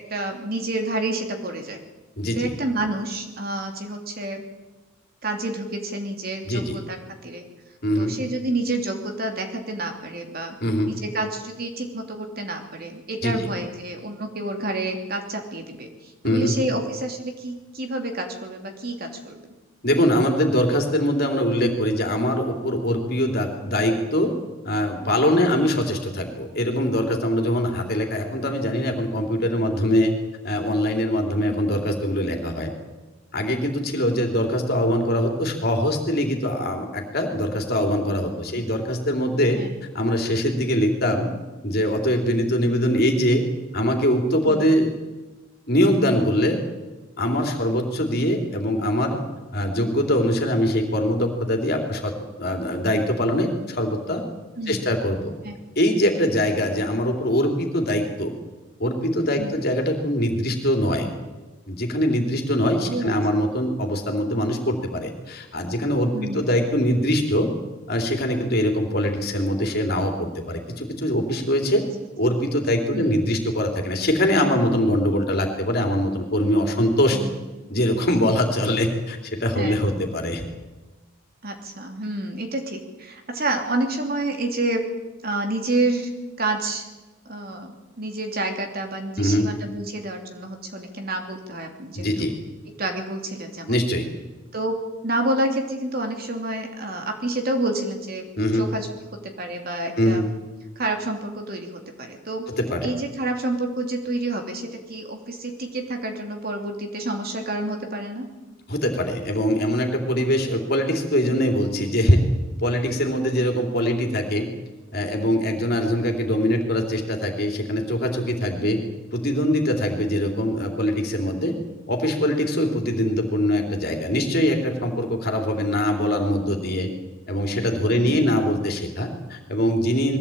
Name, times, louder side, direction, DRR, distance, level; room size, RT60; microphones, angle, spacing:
voice 1, 0.1-1.8 2.3-4.4 5.2-7.4 7.9-10.5 10.9-19.6 25.3-25.4 31.5-31.6 39.5-39.8 44.5-44.6 54.6-54.9 55.4-55.5 59.4-59.6 62.9-63.4 66.1-66.5 72.9-73.1 77.1-77.3 79.6-80.0 81.4-84.8 85.2-86.1 86.4-86.9 87.2-92.3 92.8-93.8 94.5-94.8 95.0-98.9 99.4-100.3 100.8-102.5 102.8-108.3 118.6-118.8 127.9-128.3, right 2 dB, 50° right, 4 dB, 2.8 m, -29 dB
voice 2, 2.2-2.5 6.4-6.8 7.8-8.1 10.6-10.9 13.2-13.4 16.2-16.6 19.8-24.3 24.6-30.1 30.4-32.7 33.3-39.6 39.9-41.3 41.6-43.4 43.7-44.9 45.7-46.6 47.2-49.2 49.5-52.1 52.4-54.2 54.7-55.3 55.7-58.3 58.8-61.1 61.7-67.5 67.9-71.8 72.2-77.2 77.7-80.4 89.2-89.5 91.9-92.3 93.7-94.1 98.4-98.6 100.0-100.3 102.6-102.9 108.7-112.2 112.6-114.5 114.9-118.8 119.1-121.5 121.9-126.9 127.3-130.2, equal, 50° left, 3 dB, 3.4 m, -23 dB
21.5 x 15.5 x 8.8 m, 1.2 s
head